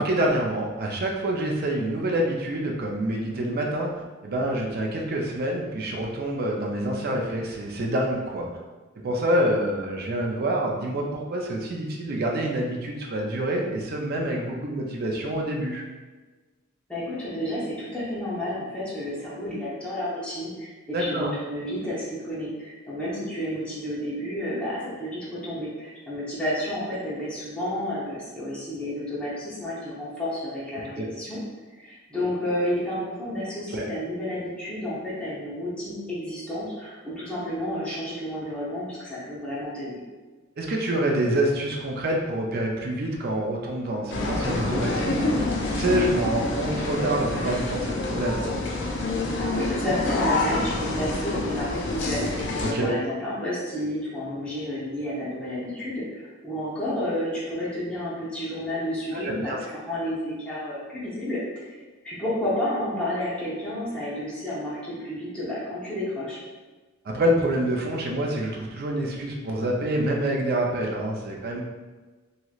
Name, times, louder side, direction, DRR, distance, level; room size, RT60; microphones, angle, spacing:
voice 1, 0.0-8.5 9.0-15.8 20.9-21.3 31.0-31.1 33.7-33.9 40.6-45.4 45.7-48.5 52.6-52.9 59.1-59.6 67.1-71.6, right 1 dB, 50° right, 0 dB, 0.5 m, -27 dB
voice 2, 16.9-20.7 21.0-31.4 31.8-40.0 49.5-61.4 61.6-61.7 62.0-66.4, left 1 dB, 5° left, -10 dB, 0.8 m, -31 dB
sound 1, 44.1-52.7, left 2 dB, 60° left, 0.5 m, -27 dB
3.0 x 2.8 x 2.4 m, 1.3 s
head